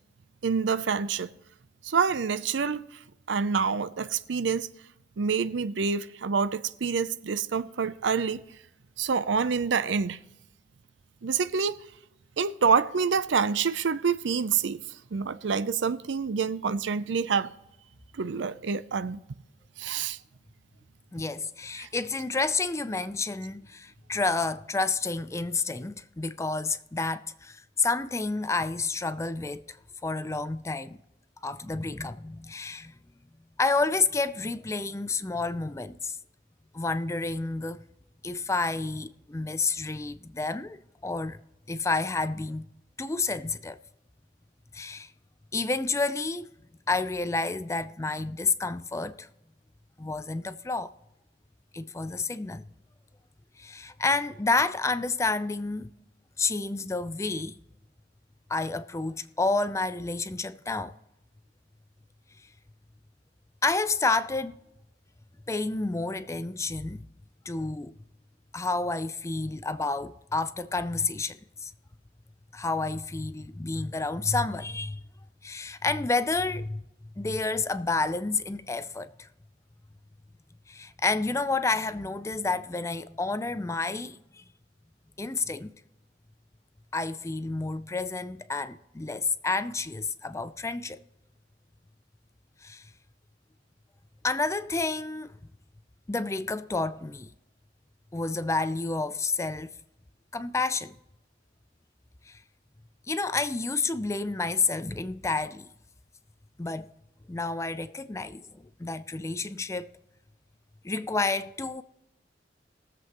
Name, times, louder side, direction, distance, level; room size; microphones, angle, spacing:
voice 1, 0.4-1.3 1.8-2.8 3.3-4.7 5.2-8.4 9.0-10.2 11.2-11.8 12.4-14.8 15.1-17.5 18.1-19.2 19.8-20.2 21.8-21.9, right 5 dB, 80° right, 0.5 m, -27 dB
voice 2, 21.1-29.8 30.0-31.0 31.4-33.0 33.6-36.2 36.7-37.8 38.2-41.4 41.7-42.7 43.0-43.8 44.7-45.1 45.5-46.5 46.9-49.3 50.0-50.9 51.7-52.6 53.6-55.9 56.4-57.6 58.5-60.9 63.6-64.6 65.5-67.1 67.5-67.9 68.5-71.7 72.5-75.0 75.4-76.8 77.2-79.3 80.7-84.4 85.2-85.7 86.9-91.0 92.6-92.8 94.2-95.3 96.1-97.3 98.1-99.7 100.3-100.9 102.3-102.4 103.1-105.7 106.6-106.9 107.3-109.9 110.8-111.8, left 3 dB, 15° left, 0.4 m, -30 dB
21.0 x 7.7 x 3.0 m
head